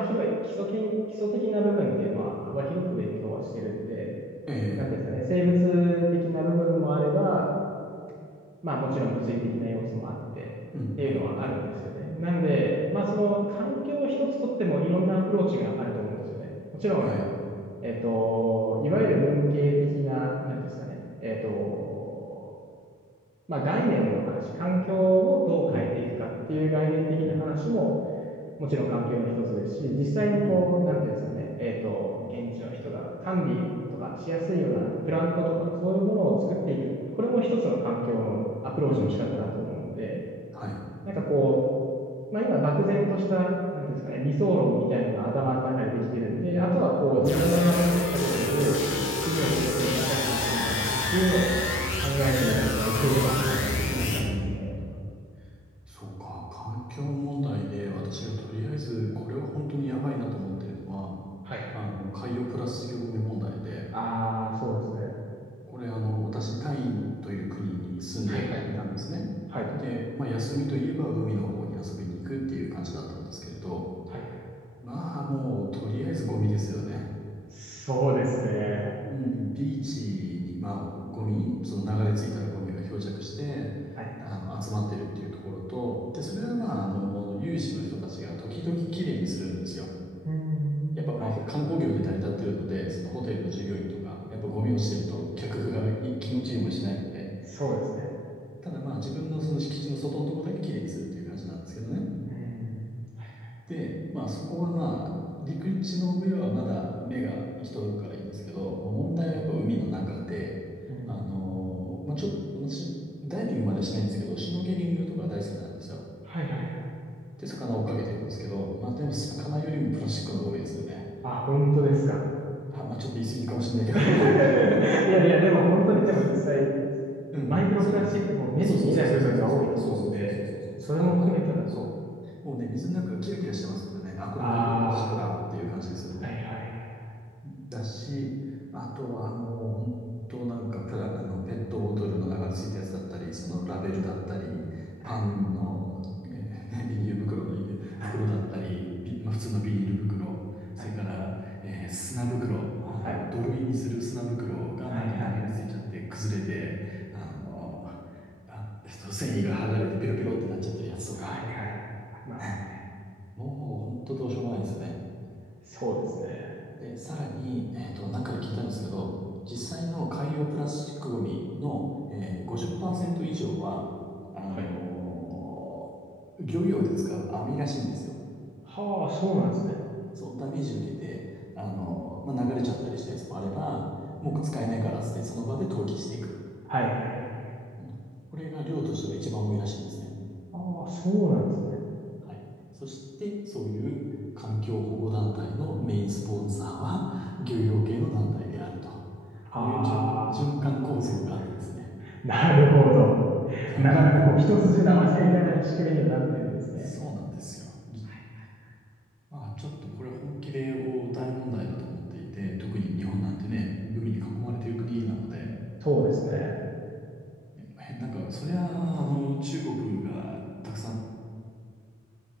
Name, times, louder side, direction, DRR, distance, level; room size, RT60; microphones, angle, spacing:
voice 1, 0.0-4.1 4.8-7.5 8.6-10.5 11.0-16.5 16.8-17.1 17.8-22.5 23.5-27.9 28.6-36.8 37.1-40.2 41.1-41.6 42.3-48.8 49.2-51.5 52.0-54.2 54.5-54.8 61.5-61.7 63.9-65.1 68.3-68.6 69.5-69.7 74.1-74.2 77.5-78.9 84.0-84.1 90.2-91.0 97.5-98.1 102.3-102.9 103.2-103.3 110.9-111.2 116.3-116.8 121.2-122.2 123.9-126.7 127.5-130.4 130.8-131.7 134.4-135.1 136.2-136.9 145.0-145.1 148.0-148.1 150.8-150.9 153.0-153.2 154.9-155.4 161.2-161.9 162.3-162.7 165.7-166.6 174.5-174.7 178.7-179.8 184.3-184.4 186.7-187.3 190.5-191.5 199.5-200.3 202.0-203.1 203.5-206.9 208.1-208.2 215.8-216.6, right 1 dB, 30° right, -4 dB, 0.7 m, -25 dB
voice 2, 4.5-4.9 10.7-11.5 17.0-17.2 25.7-25.8 27.2-27.4 30.4-30.6 38.9-39.1 40.5-40.8 47.1-47.3 53.9-54.7 55.9-61.2 61.7-63.9 65.7-69.3 69.7-73.8 74.8-77.1 79.1-89.9 90.9-97.6 98.6-102.1 103.2-103.4 103.7-110.6 111.1-112.9 113.2-116.0 117.4-121.0 122.7-124.3 124.6-126.0 127.3-128.1 128.6-131.3 131.7-131.9 132.2-136.3 137.4-138.3 138.7-139.9 140.3-158.2 158.5-161.4 162.4-162.6 163.4-165.0 165.7-165.8 166.8-169.1 169.5-173.8 174.3-175.9 176.4-178.1 180.1-183.8 184.2-186.4 187.8-187.9 188.3-190.1 192.2-192.4 192.8-194.0 194.4-199.0 199.5-201.9 203.7-204.2 206.7-208.0 209.3-215.5 217.5-220.9, equal, 5° right, -4 dB, 1.1 m, -32 dB
sound 1, 47.2-54.2, left 3 dB, 65° left, 0.7 m, -29 dB
6.7 x 6.0 x 3.9 m, 2.2 s
head